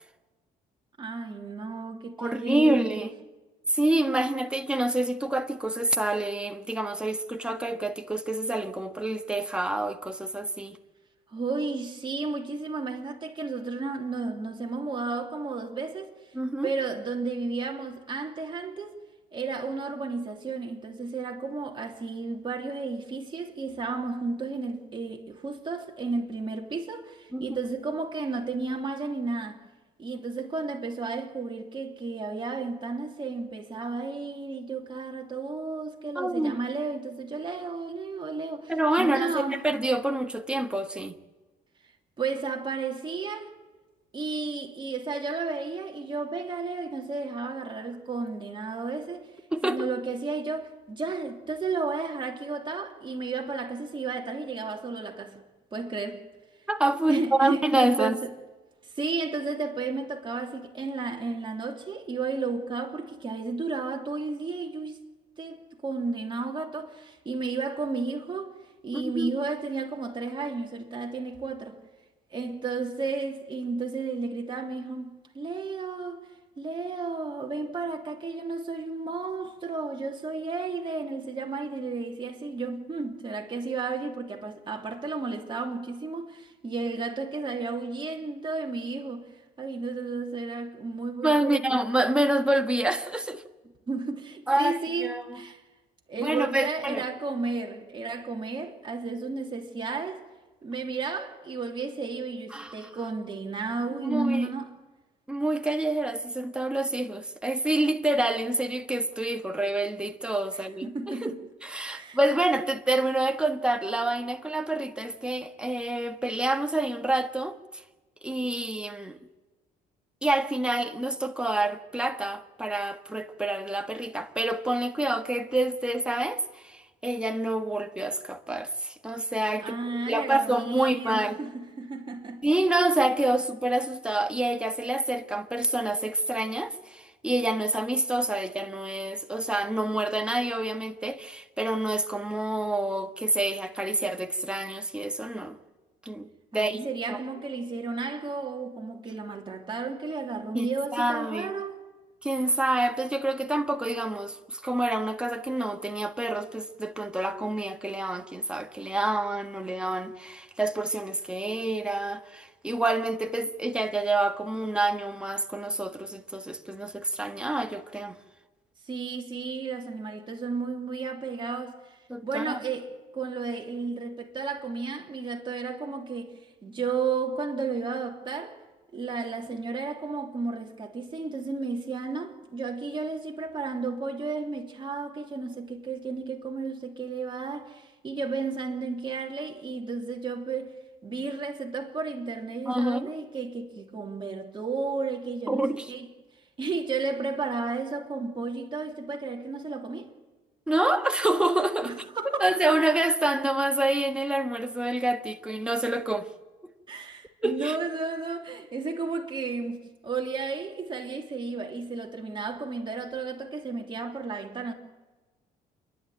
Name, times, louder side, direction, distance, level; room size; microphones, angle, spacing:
voice 1, 1.0-3.1 11.3-16.1 16.6-19.0 19.3-29.6 30.0-39.6 42.2-43.5 44.1-49.3 49.6-55.4 55.7-56.2 57.1-58.3 58.9-65.0 65.4-68.5 68.8-71.8 72.3-76.2 76.6-91.8 93.9-95.6 96.1-100.2 100.6-104.7 110.8-111.4 111.9-112.2 129.6-132.4 146.5-151.8 168.9-171.8 172.2-176.3 176.6-178.6 178.9-190.7 191.0-196.1 196.6-200.1 201.8-202.5 206.9-214.7, right 4 dB, 30° right, 3.2 m, -33 dB
voice 2, 2.2-3.1 3.7-10.8 16.3-16.7 27.3-27.5 36.1-36.6 38.7-41.2 49.5-49.9 56.7-58.2 68.9-69.3 91.2-93.4 94.5-95.4 96.2-97.0 102.5-102.9 104.0-104.5 105.3-111.3 111.6-117.6 118.2-119.2 120.2-131.4 132.4-145.6 146.0-147.2 150.5-151.5 152.2-168.2 172.1-172.6 192.7-193.1 195.5-195.9 200.7-201.9 202.4-206.3 207.4-207.8, right 1 dB, 5° right, 1.5 m, -27 dB
28.0 x 11.5 x 9.2 m
cardioid pair, 110°, 17 cm